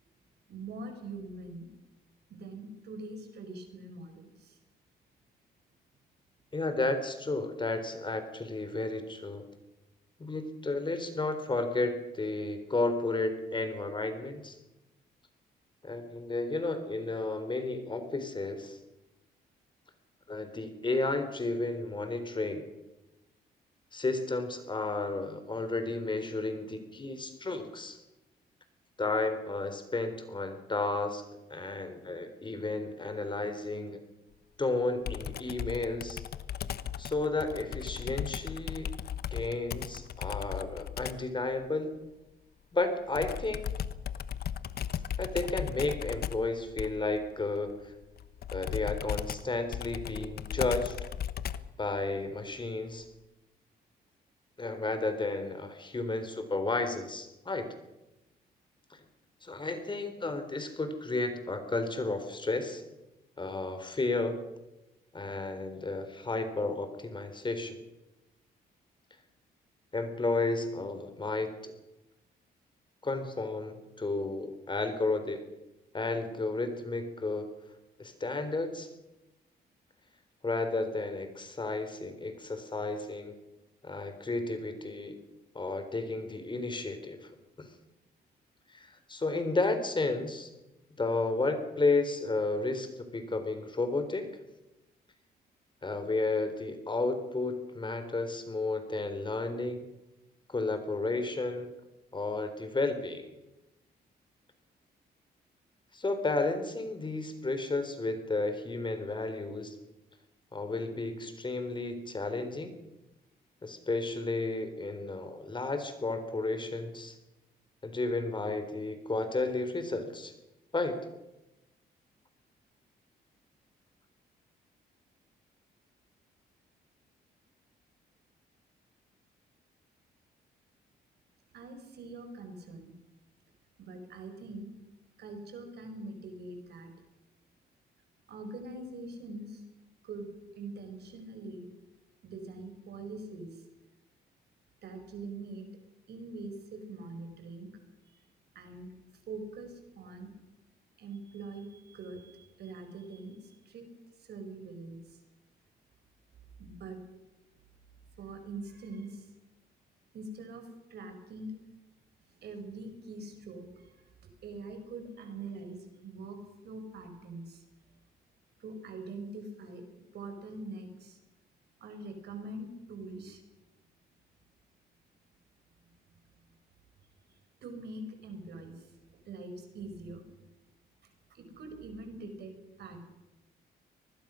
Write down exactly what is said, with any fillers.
more human than today's traditional models. Yeah, that's true. That's actually very true. But uh, let's not forget the corporate environments. And uh, you know, in uh, many offices, uh, the A I-driven monitoring systems are uh, already measuring the key strokes, time uh, spent on task, and uh, even analyzing tone in emails. So the efficiency gains are undeniable, but I think that they can make employees feel like uh, uh, they are constantly being judged by machines uh, rather than uh, human supervisors, right? So I think uh, this could create a culture of stress, uh, fear, and uh, hyper optimization. Employees uh, might conform to algorithm, algorithmic uh, standards rather than exercising, exercising uh, creativity or taking the initiative. So, in that sense, the workplace uh, risks becoming robotic, uh, where the output matters more than learning, collaboration, or the well being. So, balancing these pressures with the human values uh, will be extremely challenging, especially in uh, large corporations driven by the quarterly results. Right? I see your concern, but I think culture can mitigate that. Organizations could intentionally design policies that limit invasive monitoring and focus on employee growth rather than strict surveillance. But for instance, instead of tracking every keystroke, A I could analyze workflow patterns to identify bottlenecks or recommend tools to make employees' lives easier. It could even detect pat-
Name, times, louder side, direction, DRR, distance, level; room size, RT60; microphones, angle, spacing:
voice 1, 0.5-1.7 2.3-4.6 131.5-132.9 133.8-134.7 135.2-136.9 138.3-139.6 140.0-140.3 140.6-141.7 142.2-143.6 144.8-145.7 146.1-147.7 148.1-148.2 148.6-148.9 149.3-150.3 151.0-153.9 154.2-155.2 156.6-157.0 158.2-159.3 160.1-161.5 162.4-164.0 164.2-167.6 168.6-169.8 170.1-171.2 171.8-173.4 177.6-178.9 179.3-180.5 181.3-182.5 182.8-183.0, right 2 dB, 70° right, 6 dB, 5.2 m, -43 dB
voice 2, 6.5-9.4 10.2-14.6 15.8-18.8 20.3-22.6 23.9-28.0 29.0-31.2 31.5-34.0 34.6-36.2 37.0-38.9 39.3-41.9 42.7-43.7 45.2-47.9 48.5-51.0 51.8-53.1 54.6-57.7 58.9-59.0 59.4-62.8 63.4-64.4 65.1-67.8 69.9-71.7 73.0-75.4 75.9-77.5 78.0-78.9 80.4-83.3 83.8-85.1 85.5-87.3 87.6-87.7 88.7-90.5 91.0-94.3 95.8-99.9 100.5-101.7 102.1-103.3 105.9-109.8 110.5-112.7 113.6-117.2 117.8-120.3 120.7-121.0, left 3 dB, 25° left, 8 dB, 3.9 m, -32 dB
Computer keyboard, 35.1-41.3 43.1-51.8, left 9 dB, 65° left, 1.1 m, -37 dB
24.0 x 20.0 x 6.4 m, 0.99 s
cardioid pair, 85°, 17 cm